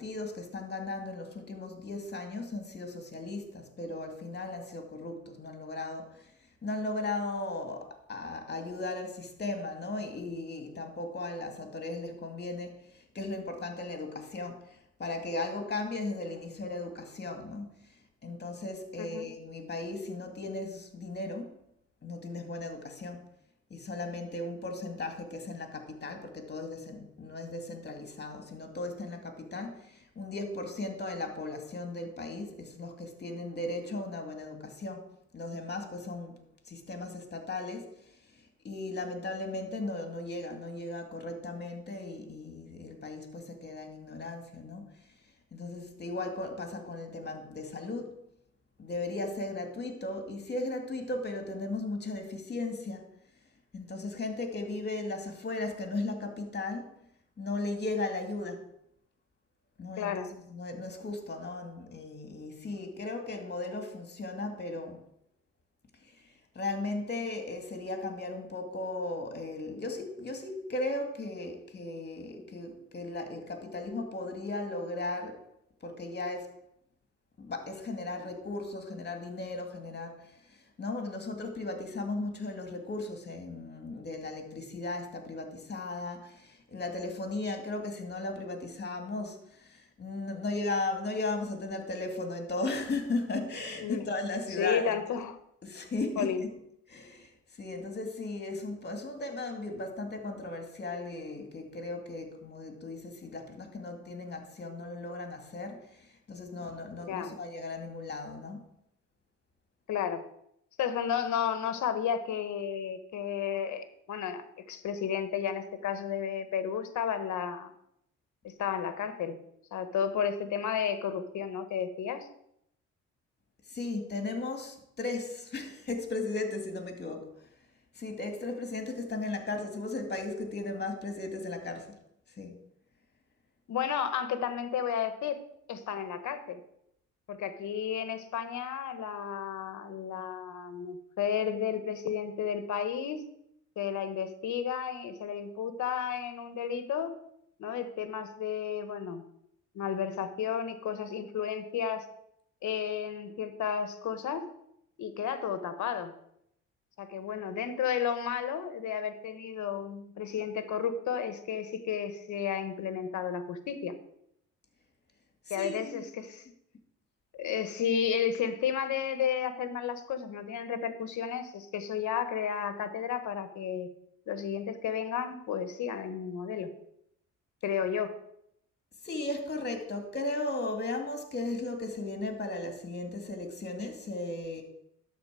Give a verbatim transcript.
partidos que están ganando en los últimos diez años han sido socialistas, pero al final han sido corruptos, no han logrado, no han logrado a, ayudar al sistema, ¿no? Y, y tampoco a las autoridades les conviene, que es lo importante en la educación, para que algo cambie desde el inicio de la educación, ¿no? Entonces, eh, en mi país, si no tienes dinero, no tienes buena educación. Y solamente un porcentaje que es en la capital, porque todo es no es descentralizado, sino todo está en la capital, un diez por ciento de la población del país es los que tienen derecho a una buena educación. Los demás pues son sistemas estatales y lamentablemente no, no llega, no llega correctamente y, y el país pues se queda en ignorancia, ¿no? Entonces igual pasa con el tema de salud. Debería ser gratuito y sí es gratuito, pero tenemos mucha deficiencia. Entonces gente que vive en las afueras, que no es la capital, no le llega la ayuda, ¿no? Claro. Entonces, no, no es justo, ¿no? Y, y sí, creo que el modelo funciona, pero realmente eh, sería cambiar un poco el... Yo sí, yo sí creo que, que, que, que la, el capitalismo podría lograr, porque ya es, es generar recursos, generar dinero, generar... ¿no? Porque nosotros privatizamos mucho de los recursos, en, de la electricidad está privatizada, la telefonía, creo que si no la privatizábamos no, no, llegaba, no llegábamos a tener teléfono en, todo, en todas las ciudades. Sí, tanto. Sí. Sí, entonces sí, es un, es un tema bastante controversial y que creo que, como tú dices, si las personas que no tienen acción no lo logran hacer, entonces no, no, no, no se va a llegar a ningún lado, ¿no? Claro. No, no, no sabía que, que, bueno, expresidente ya en este caso de Perú estaba en la, estaba en la cárcel, o sea, todo por este tema de corrupción, ¿no? Que decías. Sí, tenemos tres expresidentes, si no me equivoco. Sí, tres presidentes que están en la cárcel, somos el país que tiene más presidentes en la cárcel, sí. Bueno, aunque también te voy a decir, están en la cárcel. Porque aquí en España la, la mujer del presidente del país se la investiga y se le imputa en un delito, ¿no? De temas de, bueno, malversación y cosas, influencias en ciertas cosas y queda todo tapado. O sea que, bueno, dentro de lo malo de haber tenido un presidente corrupto es que sí que se ha implementado la justicia. Que sí. A veces es que... Es, Eh, si, si encima de, de hacer mal las cosas no tienen repercusiones, es que eso ya crea cátedra para que los siguientes que vengan pues sigan el mismo modelo, creo yo. Sí, es correcto. Creo, veamos qué es lo que se viene para las siguientes elecciones. Eh,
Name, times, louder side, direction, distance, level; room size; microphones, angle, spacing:
voice 1, 0.0-6.3 6.6-21.6 22.0-23.2 23.7-44.9 45.5-48.2 48.8-53.1 53.7-56.9 57.4-58.7 59.8-65.0 66.0-75.4 75.8-76.6 77.4-95.0 95.6-96.5 96.9-108.6 123.7-127.3 128.0-132.0 132.3-132.6 165.5-166.0 179.0-184.6, left 2 dB, 35° left, 2.3 m, -36 dB
voice 2, 19.0-19.3 60.0-60.3 93.8-94.0 94.5-95.4 96.2-96.4 107.1-107.4 109.9-110.2 110.8-117.7 118.4-119.4 119.7-122.3 133.7-135.4 135.7-136.6 137.3-143.2 143.8-147.1 147.6-149.2 149.7-152.0 152.6-154.5 155.0-156.1 157.0-164.0 165.5-166.4 167.3-173.9 174.3-176.7 177.6-178.1, left 8 dB, 70° left, 1.3 m, -32 dB
12.0 x 4.4 x 7.5 m
cardioid pair, 90°, 30 cm